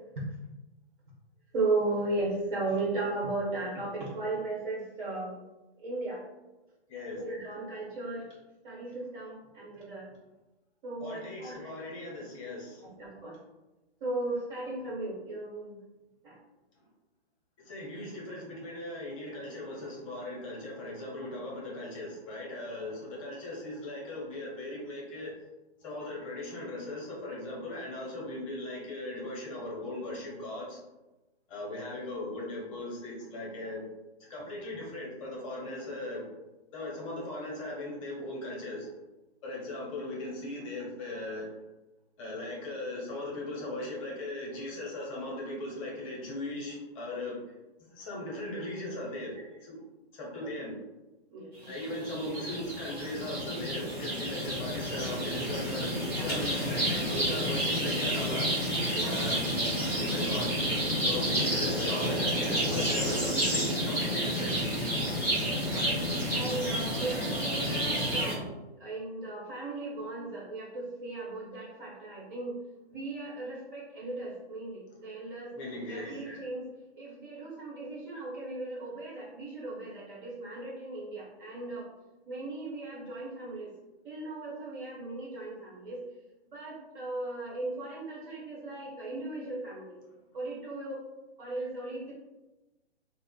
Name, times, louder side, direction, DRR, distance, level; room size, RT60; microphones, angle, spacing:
voice 1, 1.5-5.4 5.8-6.2 7.1-8.3 8.6-10.1 10.8-11.8 12.8-13.4 14.0-15.8 16.2-16.4 48.3-48.6 49.0-49.2 49.5-49.6 51.3-51.9 56.1-56.3 58.9-59.2 61.2-61.3 65.2-65.9 66.3-72.6 72.9-75.5 75.9-76.7 77.0-81.9 82.3-83.7 84.0-86.0 86.5-90.0 90.3-91.0 91.4-92.1, right 2 dB, 50° right, -5 dB, 1.1 m, -36 dB
voice 2, 11.0-12.8 17.6-25.3 25.8-30.8 31.5-33.8 34.3-36.3 36.7-38.9 39.4-41.5 42.2-47.4 47.9-49.4 49.6-49.8 50.1-50.8 51.7-58.5 59.0-59.4 60.0-60.7 61.0-64.6 75.5-76.2, left 1 dB, 30° left, -3 dB, 0.7 m, -38 dB
sound 1, 51.7-68.3, equal, 5° right, 0.8 m, -30 dB
3.5 x 2.0 x 2.2 m, 1.1 s
figure-of-eight pair, 125°, 33 cm